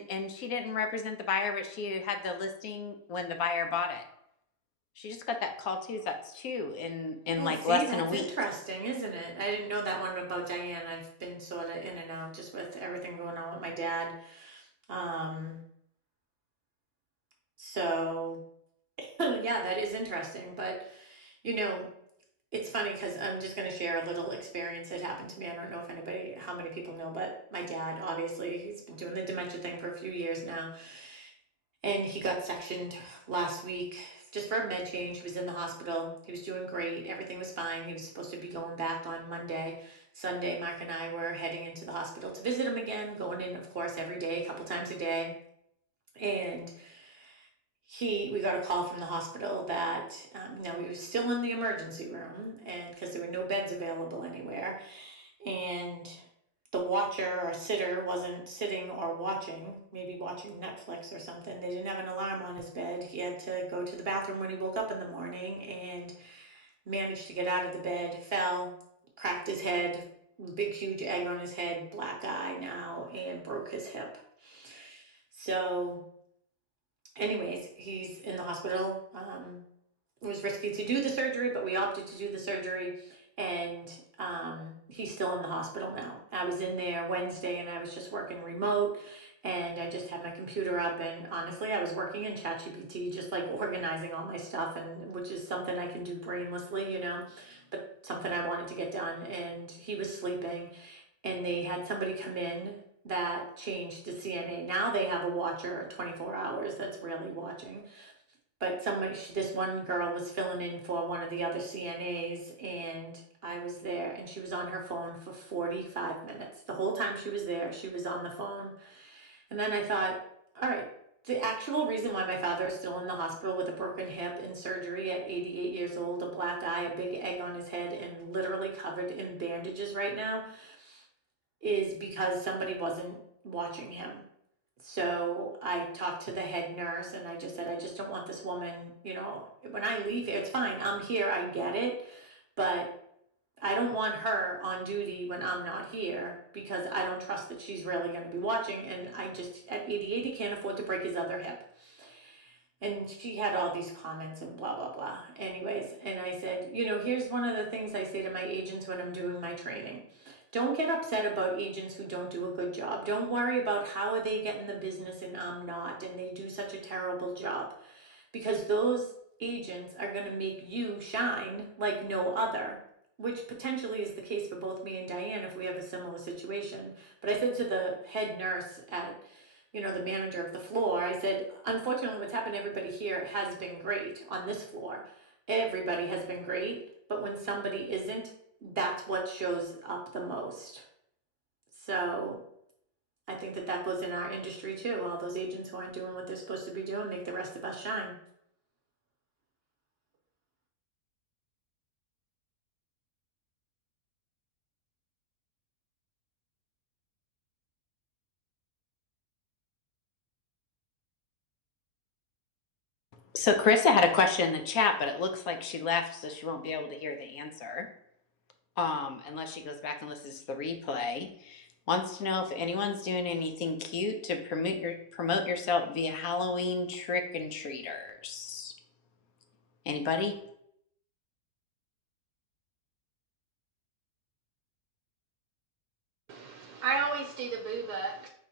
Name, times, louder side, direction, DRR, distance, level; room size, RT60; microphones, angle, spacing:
voice 1, 0.0-4.0 5.0-8.3 213.3-217.9 218.8-228.7 229.9-230.4, left 4 dB, 75° left, 6 dB, 1.0 m, -31 dB
voice 2, 7.4-15.6 17.6-18.4 19.0-21.9 22.5-31.3 31.8-45.3 46.1-47.5 47.9-56.2 56.7-68.7 69.2-70.0 70.4-76.0 77.2-79.6 80.2-102.8 103.0-108.1 108.6-120.2 120.5-120.9 121.2-131.0 131.6-134.2 134.8-142.9 143.6-169.1 169.4-172.8 173.2-186.8 187.1-188.3 188.6-190.8 191.8-192.4 193.3-198.1, right 3 dB, 50° right, 1 dB, 0.7 m, -34 dB
voice 3, 236.3-238.3, right 5 dB, 80° right, 3 dB, 1.1 m, -32 dB
5.0 x 3.6 x 2.8 m, 0.70 s
omnidirectional pair, 1.7 m